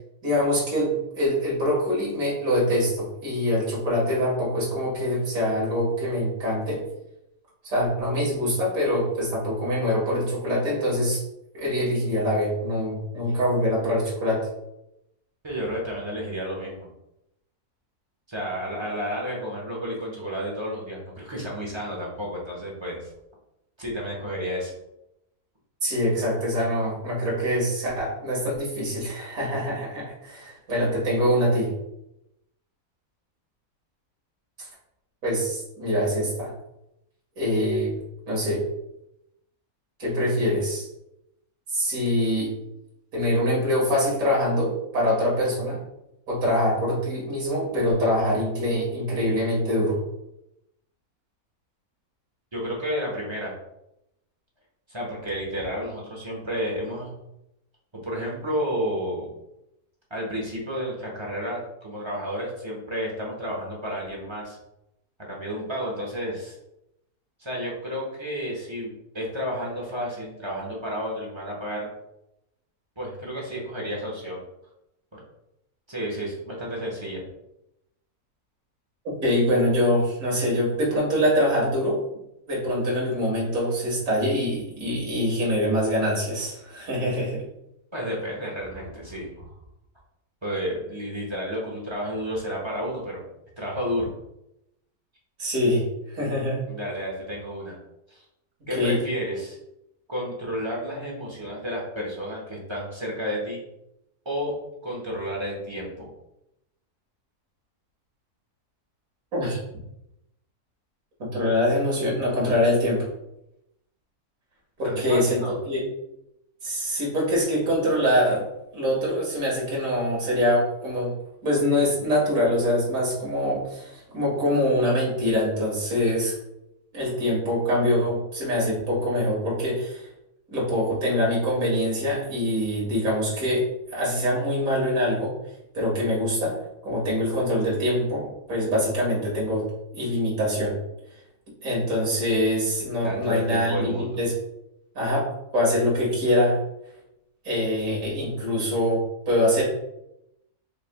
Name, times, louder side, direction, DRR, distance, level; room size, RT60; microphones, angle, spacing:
voice 1, 0.2-6.8 7.6-11.2 11.5-14.5 25.8-31.7 35.2-36.5 37.4-37.9 38.3-38.7 40.0-40.9 41.7-42.5 43.1-45.8 46.3-50.0 79.2-82.0 82.5-87.4 95.4-95.8 96.1-96.6 98.8-99.0 109.3-109.6 111.3-113.1 114.8-115.4 115.7-115.9 116.6-118.4 118.7-121.1 121.4-126.3 126.9-130.1 130.5-133.7 133.9-135.3 135.7-136.6 136.8-139.7 139.9-140.8 141.6-144.3 145.0-146.6 147.4-149.0 149.3-149.6, equal, 65° right, -5 dB, 2.0 m, -24 dB
voice 2, 15.4-16.9 18.3-23.0 23.8-24.7 52.5-53.5 54.9-57.1 57.9-59.3 60.1-64.6 65.2-66.5 67.4-71.9 73.0-74.4 75.1-75.2 75.9-77.2 87.9-89.5 90.4-93.2 93.6-94.1 96.7-97.8 98.1-98.2 98.7-99.6 100.1-103.6 104.2-104.6 104.8-106.1 114.8-115.5 143.0-144.2, equal, 20° right, -4 dB, 0.8 m, -31 dB
5.2 x 3.3 x 2.3 m, 0.85 s
omnidirectional pair, 1.6 m